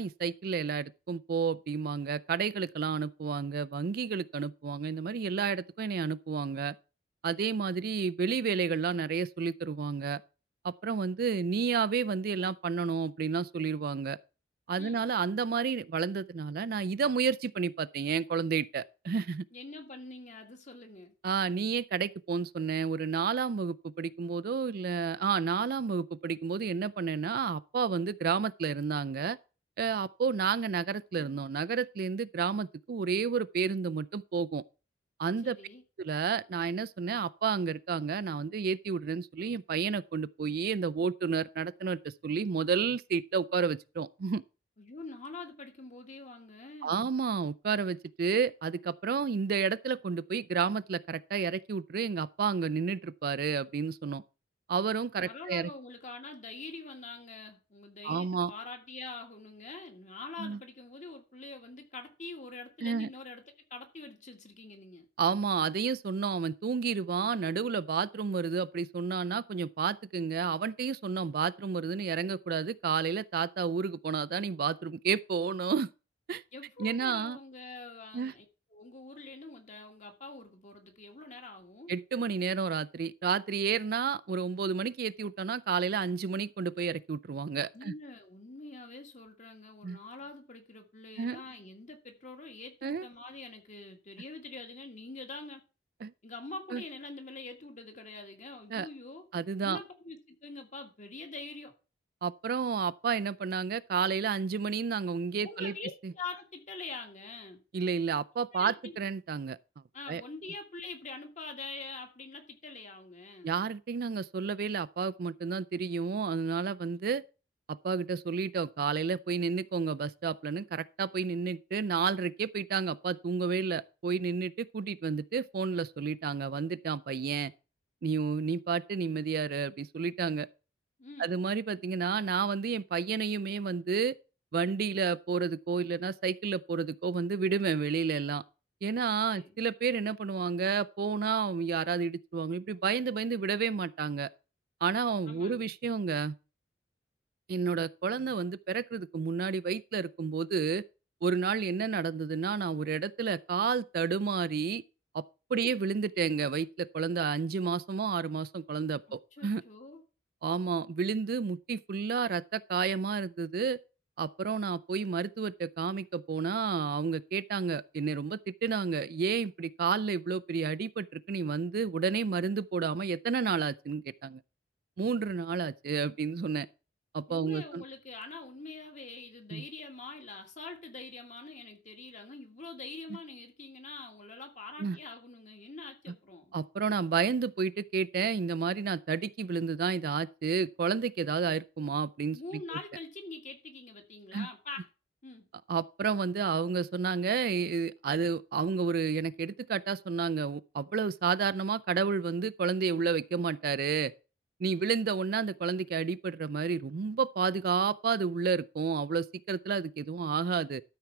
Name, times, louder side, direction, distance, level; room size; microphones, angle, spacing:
voice 1, 0.0-6.7 7.2-10.2 10.6-14.2 14.7-19.4 21.2-29.4 29.8-34.6 35.2-35.6 36.0-44.4 46.8-54.2 54.7-55.7 58.0-58.5 60.4-60.6 62.8-63.1 65.2-75.9 76.3-76.4 76.8-77.4 78.1-78.3 81.9-87.9 89.8-90.0 91.2-91.4 92.8-93.1 96.0-96.1 96.7-96.8 98.7-98.9 99.3-99.8 102.2-105.7 106.0-106.1 107.7-109.6 110.1-110.2 113.4-117.2 117.7-127.5 128.0-130.5 131.2-134.2 134.5-138.4 138.8-144.3 144.8-146.3 147.5-150.8 151.2-154.8 155.1-155.2 155.5-159.6 160.4-163.8 164.2-174.4 175.0-176.7 177.1-177.8 179.5-179.6 184.8-185.0 186.5-192.4 194.3-194.5 195.7-204.1 204.6-210.8, right 6 dB, 55° right, 0.4 m, -31 dB
voice 2, 14.8-15.1 19.5-21.1 35.4-35.8 44.8-47.0 55.2-63.4 63.7-65.1 76.5-78.5 78.7-81.9 87.7-95.6 96.2-99.3 99.6-101.7 105.4-107.6 108.5-109.0 109.9-113.6 131.0-131.4 139.3-139.5 145.3-145.7 155.5-155.7 159.3-160.0 177.3-186.5 192.3-194.9 195.2-195.5 204.7-204.9, left 3 dB, 45° left, 1.9 m, -45 dB
13.0 x 4.5 x 6.0 m
head